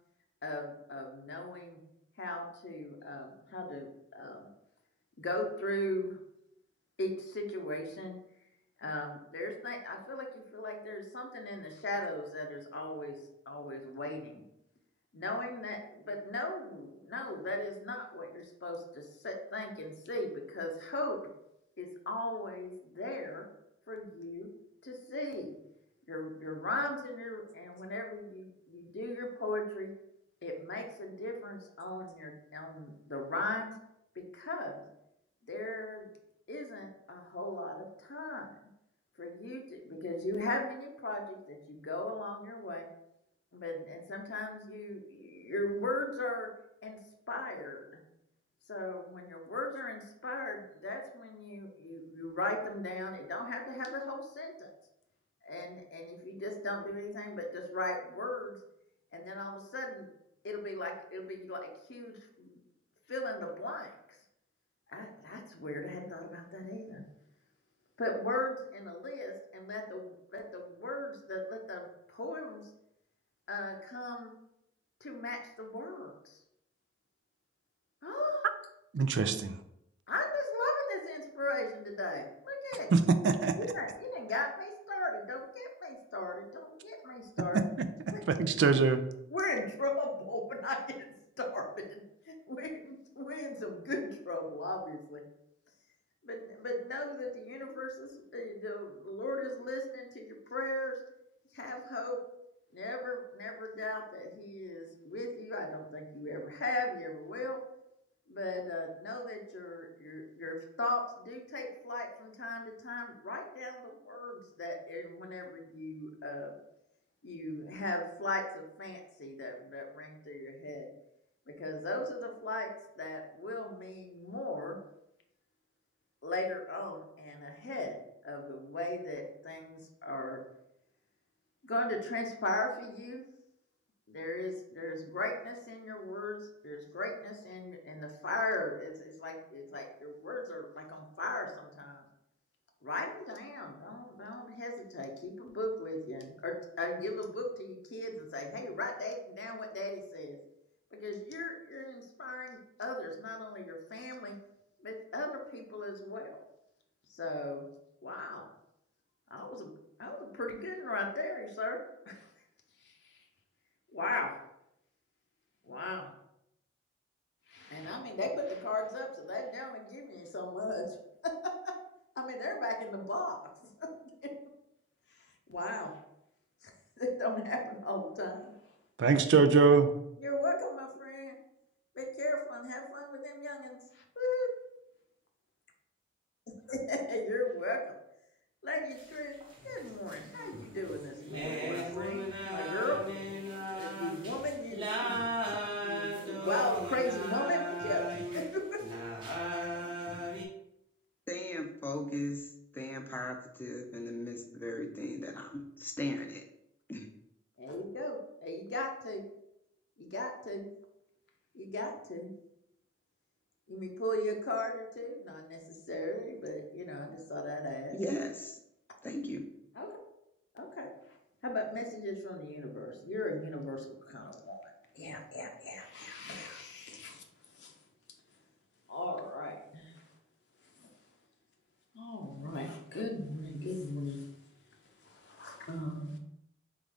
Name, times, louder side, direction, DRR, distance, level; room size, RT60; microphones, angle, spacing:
voice 1, 0.4-1.8 2.2-4.5 5.2-6.2 7.0-8.2 8.8-13.2 13.5-14.5 15.1-21.2 21.8-23.5 23.9-24.5 24.8-25.5 26.1-29.9 30.4-33.7 34.2-34.8 35.5-36.1 36.5-38.5 39.2-42.9 43.5-46.5 46.8-47.0 47.3-48.0 48.7-54.7 55.4-58.6 59.1-60.1 60.4-62.6 63.1-63.9 64.9-67.0 68.0-72.6 73.5-74.3 75.0-76.4 78.0-78.4 80.1-82.9 83.6-87.6 88.1-88.2 89.3-91.0 91.4-92.0 92.3-95.2 96.2-100.9 101.5-102.2 102.7-107.6 108.3-116.6 117.2-120.9 121.5-122.7 123.0-124.8 126.2-130.4 131.6-133.2 134.1-142.0 142.8-150.4 150.9-154.4 154.8-156.4 157.1-157.6 158.0-158.5 159.3-159.7 160.0-161.8 162.1-162.3 163.9-164.3 165.6-166.1 167.5-170.9 171.2-171.8 172.2-173.9 174.2-174.3 175.5-175.9 176.6-176.7 177.0-178.5 180.2-181.4 181.9-184.5 186.7-187.9 188.6-189.3 189.6-193.0 193.7-195.2 195.8-198.0 198.3-198.8 207.6-209.2 210.0-210.7 211.5-212.3 213.7-215.6 215.9-218.0 219.8-219.9 220.5-220.9 221.4-227.2 227.5-227.7 228.9-230.0 230.8-230.9 231.9-234.3 235.0-236.2, left 2 dB, 70° left, 3 dB, 0.7 m, -38 dB
voice 2, 78.9-79.5 82.9-83.0 83.2-83.6 87.5-87.9 88.3-89.0 179.0-179.9, right 4 dB, 90° right, 10 dB, 0.4 m, -24 dB
sound 1, 189.0-200.5, equal, 30° right, 0.8 m, -38 dB
voice 3, 201.3-206.4 206.9-207.1 217.9-218.6 219.0-219.5, left 1 dB, 10° left, 4 dB, 0.4 m, -38 dB
3.8 x 3.5 x 3.4 m, 0.79 s
head